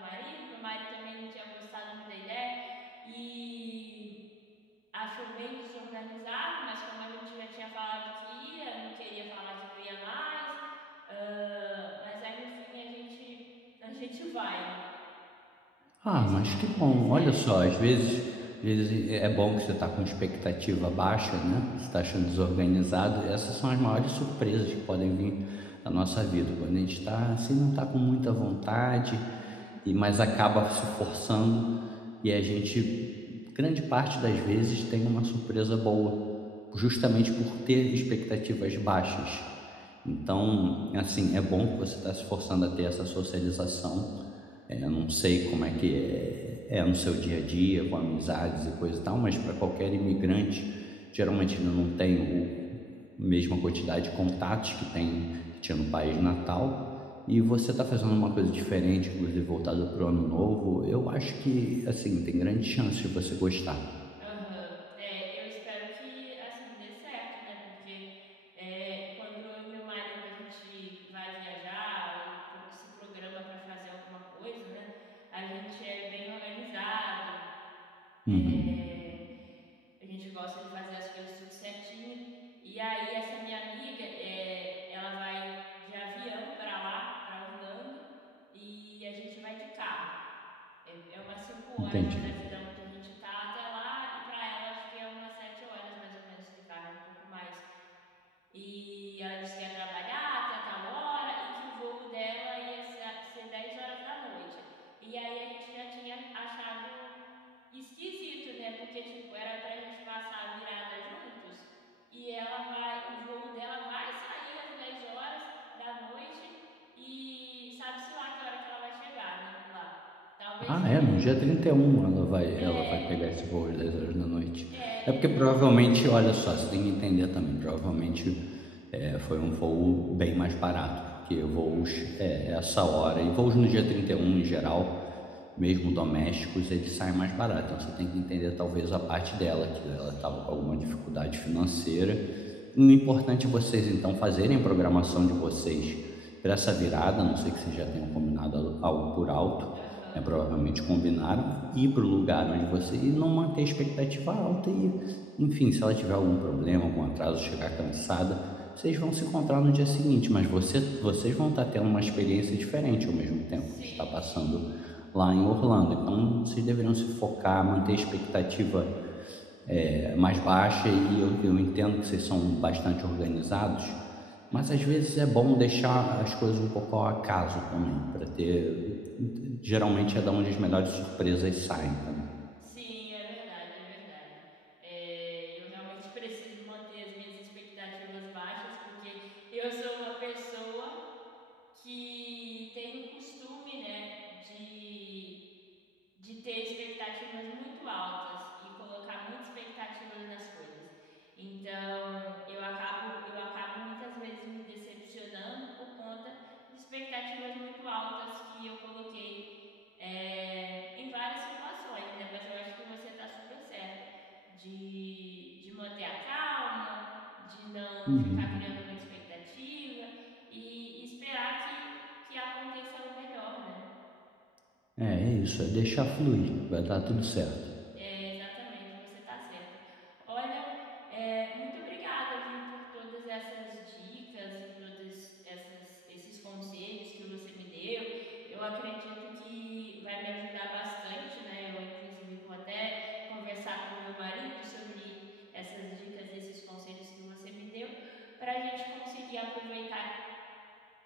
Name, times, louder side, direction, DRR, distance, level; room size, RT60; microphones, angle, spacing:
voice 1, 0.0-4.1 4.9-13.4 13.8-14.8 16.1-17.3 29.3-29.8 64.2-77.4 78.3-79.6 80.0-82.2 82.6-85.5 85.8-88.0 88.5-90.1 90.8-97.9 98.5-104.6 105.0-107.1 107.7-111.6 112.1-115.4 115.7-116.5 116.9-119.9 120.4-121.3 122.6-123.1 124.7-125.8 131.5-131.9 140.0-140.5 149.7-150.3 163.6-164.5 174.5-175.0 182.6-184.4 184.8-190.9 191.7-195.4 196.2-209.4 210.0-213.9 214.5-217.0 217.4-221.9 222.2-223.8 226.9-227.3 227.9-250.0, right 1 dB, 55° right, -5 dB, 1.4 m, -42 dB
voice 2, 16.0-29.6 29.8-31.7 32.2-36.1 36.7-39.4 40.0-44.1 44.7-52.5 53.2-56.8 57.3-63.8 78.3-78.7 91.8-92.2 120.7-124.6 125.1-130.9 131.3-134.9 135.6-149.7 150.1-158.4 158.8-163.7 164.0-168.9 169.2-173.9 174.5-182.2 218.1-218.5 225.0-227.6, equal, 10° right, 3 dB, 0.5 m, -28 dB
9.1 x 3.7 x 3.0 m, 2.6 s
cardioid pair, 110°, 17 cm